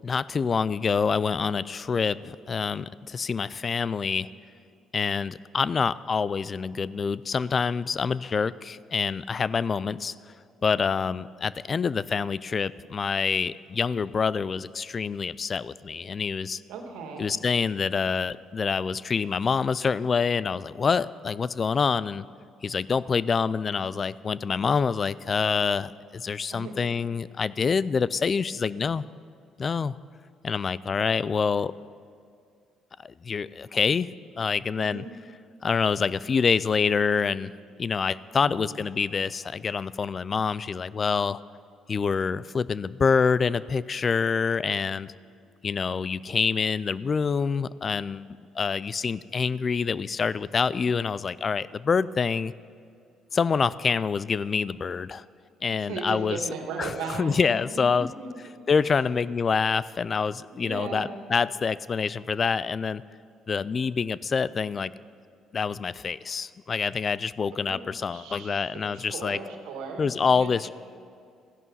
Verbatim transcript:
Not too long ago, I went on a trip um, to see my family, and I'm not always in a good mood. Sometimes I'm a jerk, and I have my moments. But um, at the end of the family trip, my younger brother was extremely upset with me, and he was he was saying that uh, that I was treating my mom a certain way, and I was like, "What? Like, what's going on?" And he's like, "Don't play dumb." And then I was like, went to my mom. I was like, "Uh, is there something I did that upset you?" She's like, "No, no." And I'm like, "All right, well, uh, you're okay." Like, and then I don't know. It was like a few days later, and you know, I thought it was gonna be this. I get on the phone with my mom. She's like, "Well, you were flipping the bird in a picture, and you know, you came in the room, and uh, you seemed angry that we started without you." And I was like, "All right, the bird thing. Someone off camera was giving me the bird, and I was, yeah. So I was they were trying to make me laugh, and I was, you know, that that's the explanation for that. And then the me being upset thing, like that was my face. Like I think I had just woken up or something like that, and I was just like, there was all this.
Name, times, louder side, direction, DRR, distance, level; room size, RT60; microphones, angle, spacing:
voice 1, 0.0-4.3 4.9-10.1 10.6-16.6 17.2-22.3 22.6-29.1 29.6-29.9 30.4-31.7 33.0-34.1 34.4-35.0 35.6-37.5 37.8-41.4 41.9-45.1 45.6-48.3 48.6-52.5 53.3-55.2 55.6-56.4 56.8-56.9 57.2-58.1 58.7-63.0 63.5-64.9 65.5-69.4 70.0-70.7, left 5 dB, 40° left, 19 dB, 0.3 m, -26 dB
voice 2, 16.7-17.3 26.5-26.8 34.8-35.1 38.4-38.8 55.8-58.5 58.8-59.0 60.5-61.2 67.7-67.8 68.1-70.7, right 4 dB, 90° right, 2 dB, 2.0 m, -37 dB
15.0 x 11.0 x 5.6 m, 2.3 s
supercardioid pair, 80°, 0 cm